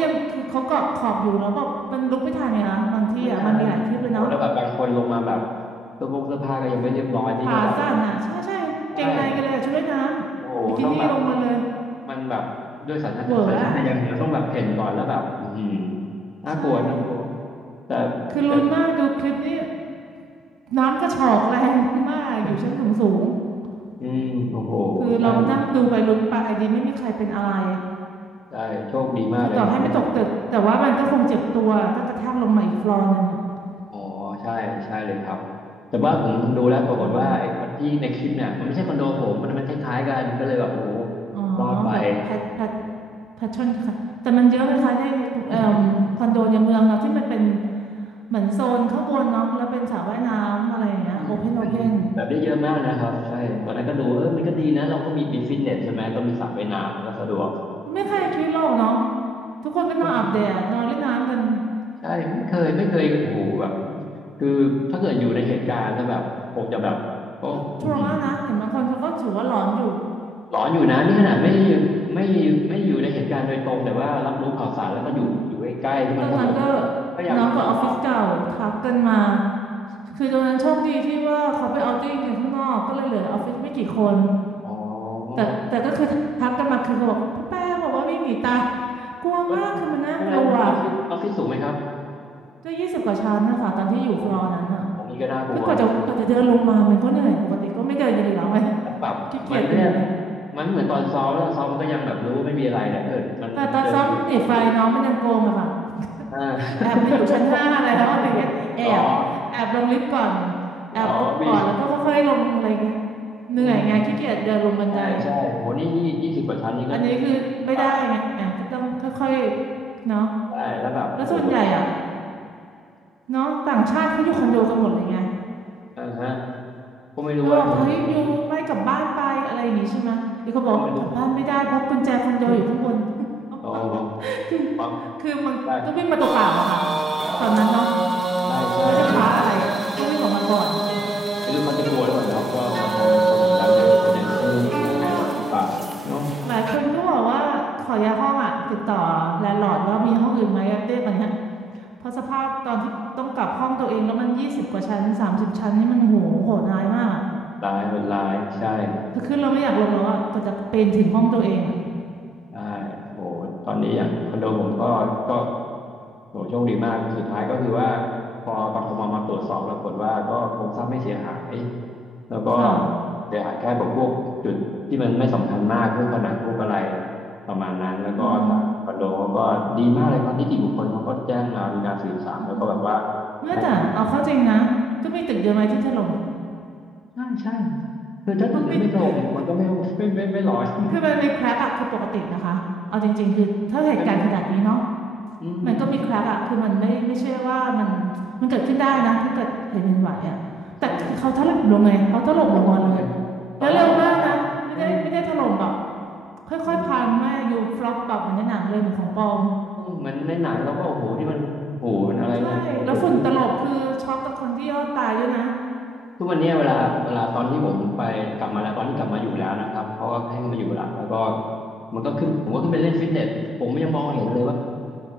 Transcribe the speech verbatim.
เขาเกาะขอบอยู่แล้วแบบมันลุกไม่ทันไงนะบางที่อ่ะมันมีหลายคลิปเลยเนาะแล้วแบบบางคนลงมาแบบเสื้อผงเสื้อผ้าก็ยังไม่เรียบร้อยที่ขาสั้นอ่ะใช่ใช่เกงในกันเลยชุดว่ายน้ำกินนี่ลงมาเลยมันแบบด้วยสัญชาตญาณอย่างเดียวต้องแบบเห็นก่อนแล้วแบบน่ากลัวน่ากลัวแต่คือลุ้นมากดูคลิปนี้น้ำกระฉอกแรงมากอยู่ชั้นสูงสูงอืมโอ้โหคือเรานั่งดูไปลุ้นไปไอ้ดิไม่มีใครเป็นอะไรใช่โชคดีมากเลยต่อให้ไม่ตกตึกแต่ว่ามันก็คงเจ็บตัวถ้ากระแทกลงมาอีกฟลอร์นึงอ๋อใช่ใช่เลยครับแต่ว่าผมดูแล้วปรากฏว่าไอ้ที่ในคลิปเนี่ยมันไม่ใช่คอนโดผมมันมันคล้ายๆกันก็เลยแบบโอ้รอดไปแพทแพทแพทชนค่ะแต่มันเยอะเลยค่ะในคอนโดในเมืองเราที่มันเป็นเหมือนโซนข้างบนเนาะแล้วเป็นสระว่ายน้ำอะไรอย่างเงี้ยโอเพนโอเพนแบบได้เยอะมากนะครับใช่ตอนนั้นก็ดูเออมันก็ดีนะเราก็มีมีฟิตเนสใช่ไหมก็มีสระว่ายน้ำก็สะดวกไม่เคยคิดโลกเนาะทุกคนก็นอนอาบแดดนอนเล่นน้ำกันใช่ไม่เคยไม่เคยโอ้โหแบบคือถ้าเกิดอยู่ในเหตุการณ์ก็แบบผมจะแบบโอ้ชัวร์ว่านะเห็นบางคนเขาก็ถือว่าหลอนอยู่หลอนอยู่นะนี่ขนาดไม่ไม่ไม่อยู่ในเหตุการณ์โดยตรงแต่ว่ารับรู้ข่าวสารแล้วก็อยู่อยู่ใกล้ๆที่มันก็น้องกับออฟฟิศเก่าทับกันมาคือตอนนั้นโชคดีที่ว่าเขาไปเอาติ้งกันข้างนอกก็เลยเหลือออฟฟิศไม่กี่คนแต่แต่ก็คือทักกันมาคือบอกพี่แป้บอกว่าวิ่งหนีตายกลัวมากคือมันน่ากลัวออฟฟิศสูงไหมครับก็ยี่สิบกว่าชั้นนะคะตอนที่อยู่ฟลอร์นั้นอ่ะนี่ก็น่ากลัวก็จะจะเดินลงมามันก็เหนื่อยปกติก็ไม่เดินอยู่แล้วไหมแบบมันเนี่ยมันเหมือนตอนซ้อมแล้วซ้อมมันก็ยังแบบรู้ไม่มีอะไรแหละเออแต่ตอนซ้อมติดไฟน้องมันยังโกงอะค่ะแอบไปอยู่ชั้นห้าอะไรแล้วอะไรเงี้ยแอบแอบลงลิฟต์ก่อนแอบลงก่อนแล้วก็ค่อยๆลงอะไรเงี้ยเหนื่อยไงขี้เกียจเดินลงบันไดใช่โหนี่ยี่สิบกว่าชั้นนี่ก็อันนี้คือไม่ได้ไงต้องค่อยๆเนาะใช่แล้วแบบแล้วส่วนใหญ่อ่ะเนาะต่างชาติเขาอยู่คอนโดกันหมดเลยไงอ่าฮะก็ไม่รู้ว่าเฮ้ยอยู่ไม่กลับบ้านไปอะไรอย่างงี้ใช่ไหมที่เขาบอกกลับบ้านไม่ได้เพราะกุญแจคอนโดอยู่ข้างบนอ๋อคือมันต้องวิ่งมาตัวเปล่าอะค่ะตอนนั้นเนาะไม่ได้ค้าอะไรต้องวิ่งออกมาก่อนคือมันจะกลัวหรือเปล่าแล้วก็หลายคนก็บอกว่าขอย้ายห้องอ่ะติดต่อแลนด์ลอร์ดว่ามีห้องอื่นไหมอัปเดตมันเนี่ยเพราะสภาพตอนที่ต้องกลับห้องตัวเองแล้วมันยี่สิบกว่าชั้นสามสิบชั้นนี่มันโหโหดร้ายมากร้ายมันร้ายใช่คือขึ้นเราไม่อยากลงแล้วอ่ะก็จะเป็นถึงห้องตัวเองใช่โหตอนนี้อย่างคอนโดผมก็ก็โหโชคดีมากสุดท้ายก็คือว่าพอกทมมาตรวจสอบปรากฏว่าก็โครงสร้างไม่เสียหายแล้วก็เสียหายแค่พวกจุดที่มันไม่สำคัญมากพวกผนังพวกอะไรประมาณนั้นแล้วก็คอนโดก็ดีมากเลยตอนที่นิติบุคคลเขาก็แจ้งมามีการสื่อสารแล้วก็แบบว่าเมื่อแต่เอาเข้าจริงนะก็มีตึกเดียวไหมที่ถล่มใช่ใช่คือถ้าตึกไม่ถล่มมันก็ไม่ไม่ไม่ไม่ร้อยคือมันมีแคร็กอะคือปกตินะคะเอาจริงๆคือถ้าเหตุการณ์ขนาดนี้เนาะมันก็มีแคร็กอะคือมันไม่ไม่ใช่ว่ามันมันเกิดขึ้นได้นะถ้าเกิดเห็นเป็นไหวอะแต่เขาถล่มลงไงเขาถล่มลงมาเลยแล้วเร็วมากนะไม่ได้ไม่ได้ถล่มแบบค่อยๆพังแม่อยู่ฟล็อกแบบเหมือนในหนังเลยเหมือนของปลอมเหมือนในหนังแล้วก็โอ้โหที่มันโอ้โหมันอะไรใช่แล้วฝุ่นตลบคือช็อกกับคนที่ยอดตายด้วยนะทุกวันนี้เวลาเวลาตอนที่ผมไปกลับมาแล้วตอนที่กลับมาอยู่แล้วนะครับเพราะว่าให้มาอยู่แล้วแล้วก็มันก็ขึ้นผมก็ขึ้นไปเล่นฟิตเนสผมยังมองเห็นเลยว่า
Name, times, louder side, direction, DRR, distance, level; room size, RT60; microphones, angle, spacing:
voice 1, 0.0-4.3 7.4-10.2 10.6-11.6 13.3-13.8 16.6-17.0 18.3-19.7 20.7-23.3 25.0-27.8 29.6-33.4 37.0-37.4 41.3-42.7 43.4-43.8 44.2-47.6 48.3-52.1 57.9-59.0 59.6-61.6 67.8-70.0 74.9-75.4 76.2-76.9 77.3-79.4 80.1-84.3 85.4-87.2 87.5-88.6 89.0-90.8 92.6-94.9 95.7-98.7 99.5-100.0 103.6-105.7 106.0-106.1 106.6-108.5 108.8-109.1 109.5-110.5 110.9-111.1 111.4-113.1 113.5-115.2 116.9-119.5 120.0-120.3 121.2-121.9 123.3-125.3 127.4-130.2 130.5-133.0 134.2-134.7 135.2-135.6 135.9-136.8 137.4-137.9 138.8-139.7 140.0-140.8 144.8-145.4 146.4-151.3 152.0-152.9 153.2-157.3 159.2-161.7 172.6-172.9 178.2-178.7 182.4-182.8 183.4-184.7 185.0-186.2 188.7-188.8 190.9-192.6 192.9-194.8 195.6-198.1 198.4-200.4 200.8-203.0 203.6-205.7 206.5-209.5 212.4-215.5, right 5 dB, 85° right, 2 dB, 0.9 m, -21 dB
voice 2, 3.2-5.4 6.0-7.8 8.9-9.3 10.4-11.1 12.1-12.5 12.8-16.0 16.4-17.3 17.9-18.6 24.0-25.5 28.5-29.9 33.9-35.4 35.9-41.1 41.6-42.2 45.5-45.8 51.1-51.9 52.2-57.5 58.1-58.3 60.0-60.1 62.0-64.0 64.4-66.3 66.6-67.0 67.4-68.2 70.5-76.6 77.2-77.9 84.6-85.6 89.5-89.6 90.2-91.8 94.2-94.3 95.0-95.9 99.0-100.0 100.5-104.4 106.3-107.4 107.9-108.4 108.8-109.3 110.9-111.6 113.5-114.0 114.9-117.0 117.8-118.0 120.5-121.5 126.0-126.4 127.2-128.3 130.7-131.2 132.5-132.6 133.6-134.1 134.8-134.9 135.7-135.9 137.4-137.7 138.5-139.6 141.4-146.3 157.6-159.0 159.4-159.5 162.5-165.5 166.3-168.1 168.5-171.7 172.3-172.8 173.3-177.0 177.5-183.1 183.5-183.9 187.2-187.7 188.3-190.9 194.0-194.3 195.4-195.9 200.8-201.1 202.5-203.1 203.6-204.4 204.8-205.1 206.7-206.9 209.8-213.2 216.2-221.4 221.9-223.3 223.6-224.5, left 2 dB, 45° left, 1 dB, 1.8 m, -23 dB
sound 1, 136.2-146.8, right 3 dB, 25° right, 0.9 m, -23 dB
15.5 x 5.7 x 5.6 m, 2.3 s
cardioid pair, 90°, 0 cm